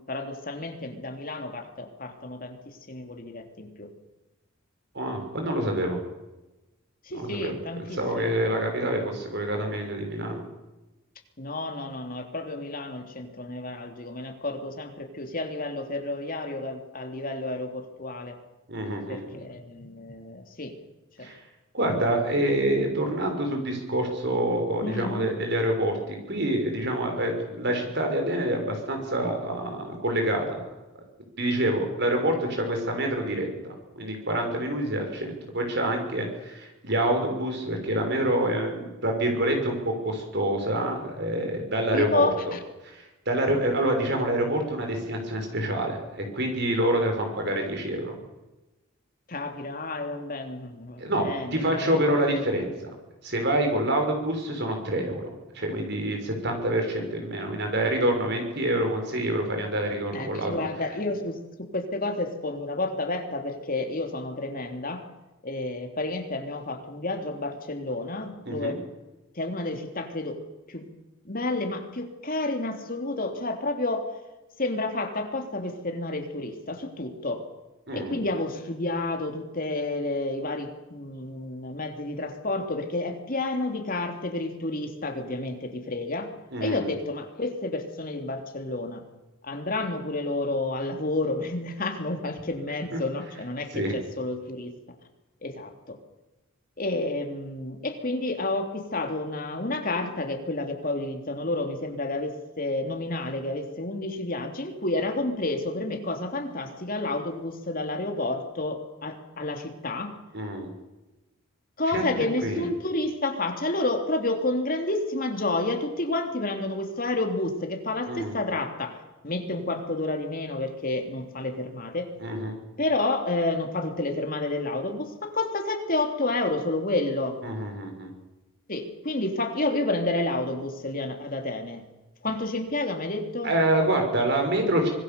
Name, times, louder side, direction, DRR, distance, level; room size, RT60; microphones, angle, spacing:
voice 1, 0.0-3.9 7.0-8.3 11.4-18.4 19.1-20.8 21.2-21.3 24.8-25.3 41.9-42.6 49.3-52.0 60.1-65.0 65.4-68.8 69.3-70.4 70.7-70.8 71.2-74.1 74.6-77.4 77.9-86.3 86.6-89.0 89.4-94.7 95.4-96.0 96.8-110.1 111.8-122.1 122.8-127.4 128.7-131.8 132.2-133.5, left 2 dB, 45° left, 4 dB, 3.1 m, -30 dB
voice 2, 4.9-6.0 7.2-7.5 8.0-10.4 18.7-19.3 21.2-21.4 21.7-30.6 31.4-33.5 33.9-42.5 42.8-48.1 51.0-52.7 53.2-55.3 55.5-60.6 68.5-68.7 77.9-78.1 86.5-86.9 93.7-94.0 110.3-110.7 111.9-112.1 112.4-112.7 118.1-118.3 122.2-122.5 127.4-128.1 133.4-134.9, right 1 dB, 55° right, 3 dB, 5.9 m, -27 dB
25.0 x 21.0 x 7.0 m, 1.0 s
head